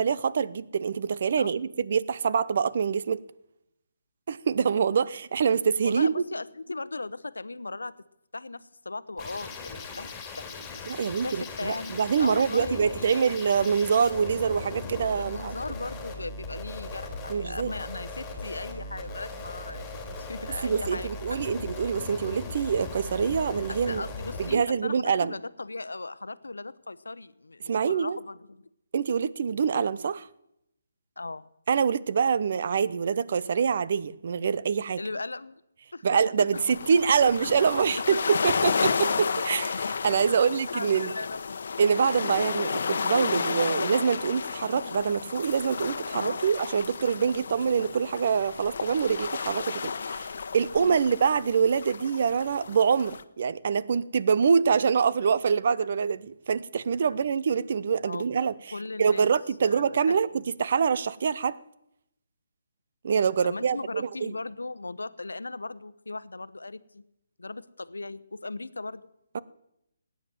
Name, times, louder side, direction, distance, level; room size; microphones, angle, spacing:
voice 1, 0.0-3.2 4.3-6.2 10.9-15.5 17.3-17.7 20.6-24.0 24.4-25.3 27.7-28.2 28.9-30.3 31.7-35.0 36.0-41.1 41.8-50.3 50.5-58.5 59.0-61.6 63.0-64.3 69.3-69.4, right 6 dB, 55° right, 0.8 m, -25 dB
voice 2, 5.8-7.9 8.3-10.4 11.2-13.4 15.1-19.9 20.2-21.4 23.7-28.6 31.2-31.4 35.0-35.5 35.9-36.1 36.4-36.8 37.2-37.3 37.9-38.2 40.3-41.4 46.1-46.5 50.8-51.0 58.1-58.2 58.7-59.3 59.7-60.2 63.4-67.0 67.4-69.1, left 3 dB, 90° left, 0.8 m, -37 dB
sound 1, 9.2-24.6, left 3 dB, 15° left, 3.7 m, -39 dB
sound 2, 36.5-53.2, left 5 dB, 60° left, 1.0 m, -32 dB
18.0 x 9.6 x 7.7 m
figure-of-eight pair, 150°, 0 cm